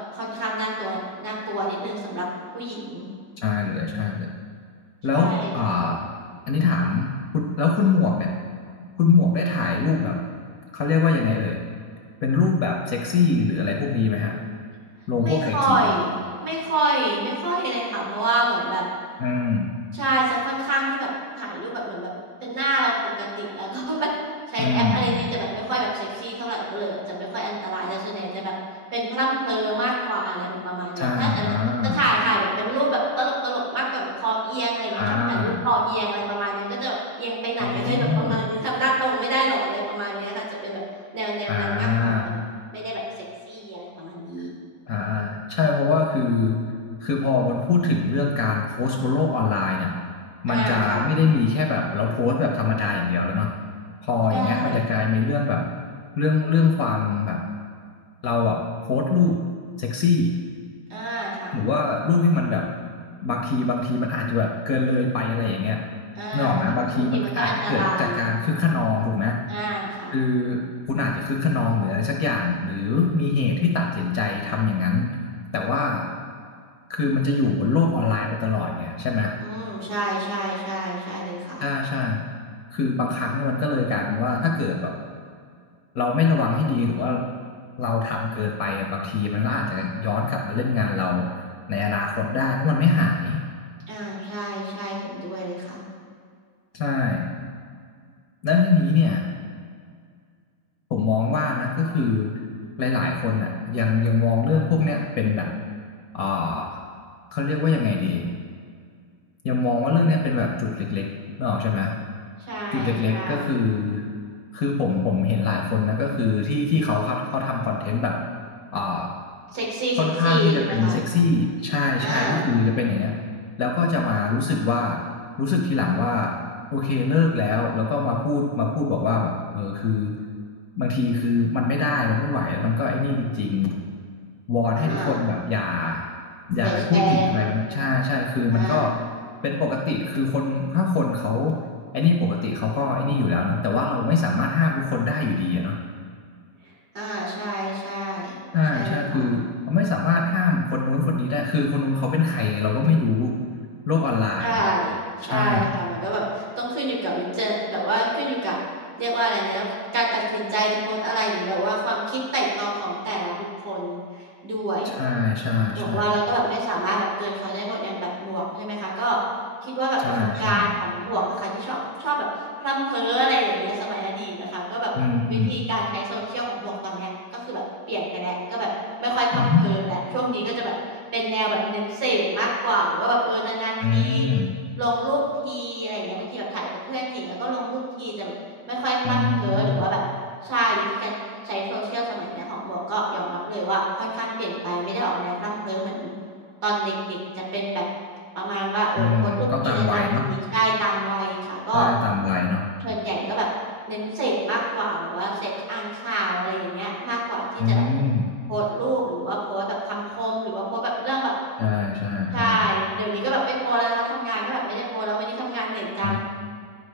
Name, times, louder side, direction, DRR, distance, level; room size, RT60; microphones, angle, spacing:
voice 1, 0.1-2.3 2.5-3.1 5.1-5.8 15.2-18.8 19.9-21.1 21.3-22.1 22.4-24.1 24.5-28.5 28.9-31.5 31.9-40.8 41.1-42.1 42.7-43.0 43.5-44.5 50.5-51.1 54.3-54.9 60.9-61.6 66.2-68.2 69.5-70.2 79.4-81.6 93.9-95.9 112.5-113.5 119.5-121.0 122.0-122.5 134.8-135.2 136.6-137.3 138.4-138.9 146.9-149.2 154.4-158.6 159.0-164.9 165.8-169.2 169.6-174.9 175.3-177.6 177.9-178.7 179.0-180.7 181.1-184.3 184.8-188.3 188.7-190.0 190.4-191.2 191.4-196.1 196.6-197.8 198.4-201.9 202.8-203.5 203.9-207.8 208.5-211.3 212.3-216.2, right 1 dB, 65° right, -4 dB, 2.2 m, -26 dB
voice 2, 3.4-4.3 5.0-6.0 6.5-8.3 9.0-10.2 10.7-11.6 12.2-14.4 15.1-15.9 19.2-19.7 24.6-25.3 31.0-32.0 34.9-35.7 37.6-38.4 41.5-42.4 44.9-46.6 47.0-49.9 50.4-53.5 54.0-55.6 56.2-57.4 58.2-58.6 58.9-59.4 59.8-60.3 61.5-62.6 63.2-65.8 66.3-69.4 70.1-70.6 70.9-75.1 75.5-76.1 76.9-79.3 81.6-82.2 82.7-85.0 85.9-87.2 87.8-93.4 96.7-97.3 98.4-99.2 100.9-102.3 102.8-105.5 106.1-106.8 107.3-108.3 109.4-111.1 111.4-111.9 112.7-114.0 114.5-118.2 118.7-119.1 120.0-123.1 123.6-125.0 125.4-126.3 126.7-130.2 130.8-133.7 134.5-136.0 136.5-138.9 139.4-141.6 141.9-145.8 148.5-153.3 153.9-154.6 155.2-155.7 164.8-166.1 170.0-170.7 175.0-175.6 179.3-179.6 183.8-184.5 189.0-189.8 199.0-200.3 201.7-202.7 207.6-208.3 211.6-212.6 216.0-216.2, left 4 dB, 65° left, 1 dB, 0.9 m, -23 dB
10.5 x 4.9 x 3.3 m, 2.1 s
omnidirectional pair, 1.9 m